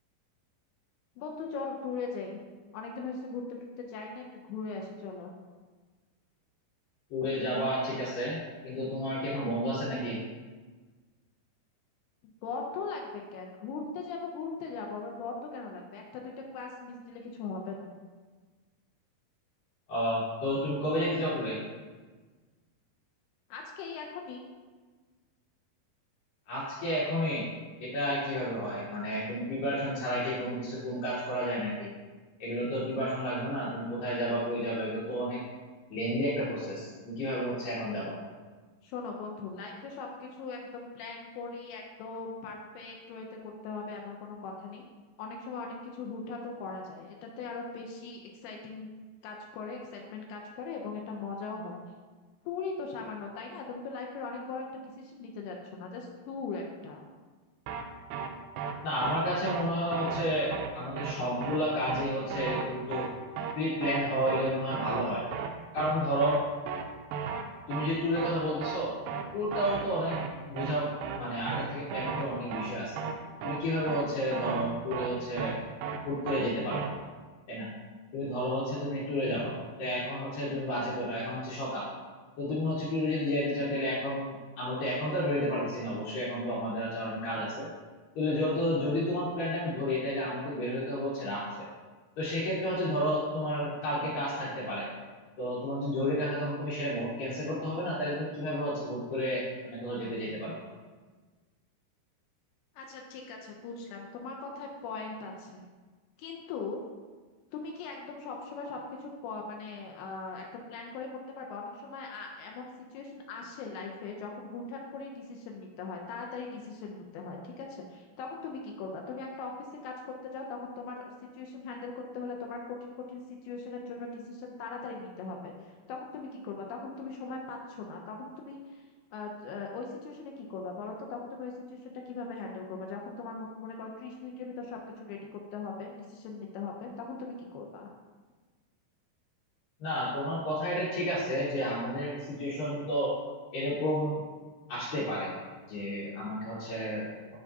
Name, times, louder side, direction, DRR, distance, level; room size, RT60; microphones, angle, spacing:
voice 1, 1.2-2.4 2.7-5.3 12.2-17.9 23.5-24.4 38.8-44.9 45.2-48.9 49.2-51.8 52.5-57.1 102.8-105.6 106.2-106.8 107.5-128.8 129.1-137.9, left 4 dB, 85° left, 1 dB, 2.6 m, -40 dB
voice 2, 7.1-8.4 8.6-10.2 19.9-21.6 26.5-27.5 27.8-31.9 32.4-35.4 35.9-38.2 58.8-63.1 63.6-65.3 65.7-66.4 67.7-68.9 69.3-70.2 70.5-73.0 73.4-75.6 76.1-76.9 77.5-77.7 78.1-81.9 82.4-87.7 88.2-91.7 92.2-94.9 95.4-100.6 139.8-143.2 143.5-144.2 144.7-145.3 145.7-147.4, equal, 70° left, -8 dB, 2.6 m, -31 dB
sound 1, 57.7-57.8 58.1-58.3 58.6-58.7 59.0-59.2 59.5-59.6 59.9-60.2 60.5-60.7 61.0-61.1 61.4-61.6 61.9-62.0 62.3-62.6 62.9-63.1 63.4-63.5 63.8-64.0 64.3-64.4 64.7-65.0 65.3-65.5 65.8-65.9 66.2-66.4 66.7-66.8 67.1-67.4 67.7-67.9 68.2-68.3 68.6-68.8 69.1-69.2 69.5-69.8 70.1-70.3 70.6-70.7 71.0-71.2 71.5-71.6 71.9-72.2 72.5-72.7 73.0-73.1 73.4-73.6 73.9-74.0 74.3-74.6 74.9-75.1 75.4-75.5 75.8-76.0 76.3-76.4 76.7-76.9, right 7 dB, 80° right, 2.3 m, -34 dB
10.5 x 3.5 x 2.6 m, 1.4 s
omnidirectional pair, 4.5 m